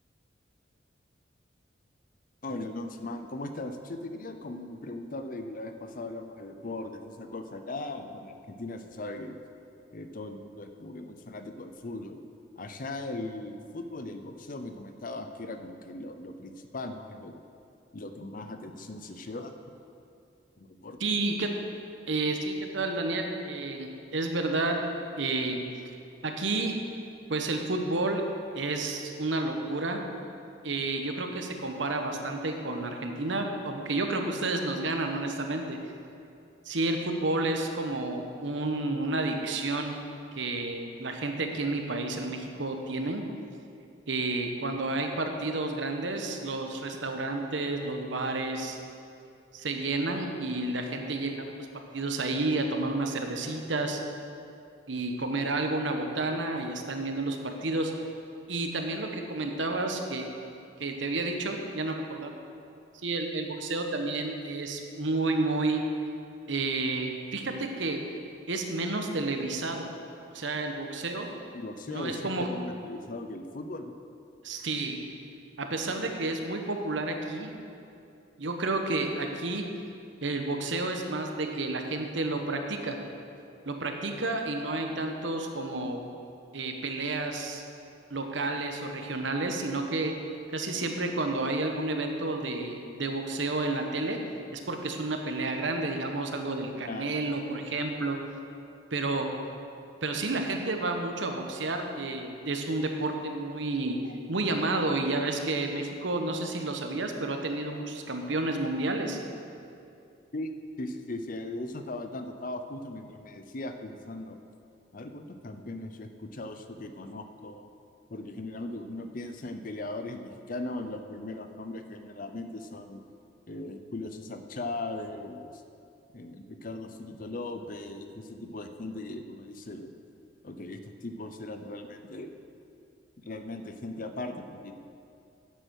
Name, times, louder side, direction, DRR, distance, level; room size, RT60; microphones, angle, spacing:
voice 1, 2.4-9.4 9.9-12.2 12.6-17.4 17.9-19.5 20.6-21.2 71.5-73.9 96.9-97.1 104.0-104.1 110.3-110.5 110.8-114.4 114.9-117.7 118.1-123.0 123.5-125.6 126.1-129.9 130.4-132.4 133.2-134.7, left 2 dB, 45° left, 7 dB, 0.7 m, -39 dB
voice 2, 21.0-21.5 22.1-24.8 25.2-25.6 26.2-26.7 27.3-28.2 28.5-30.0 30.6-35.8 36.6-40.0 40.3-43.2 44.1-48.8 49.5-51.7 51.9-54.0 54.9-57.9 58.5-60.3 60.8-62.3 63.0-65.8 66.5-68.0 68.5-69.9 70.3-71.3 71.9-72.5 74.4-75.0 75.6-77.5 78.4-79.6 80.2-83.0 83.6-86.0 86.5-87.6 88.1-90.1 90.5-94.2 94.5-98.2 98.9-99.3 100.0-104.0 104.3-109.2, right 2 dB, 75° right, 4 dB, 1.1 m, -30 dB
10.5 x 8.0 x 6.3 m, 2.5 s
head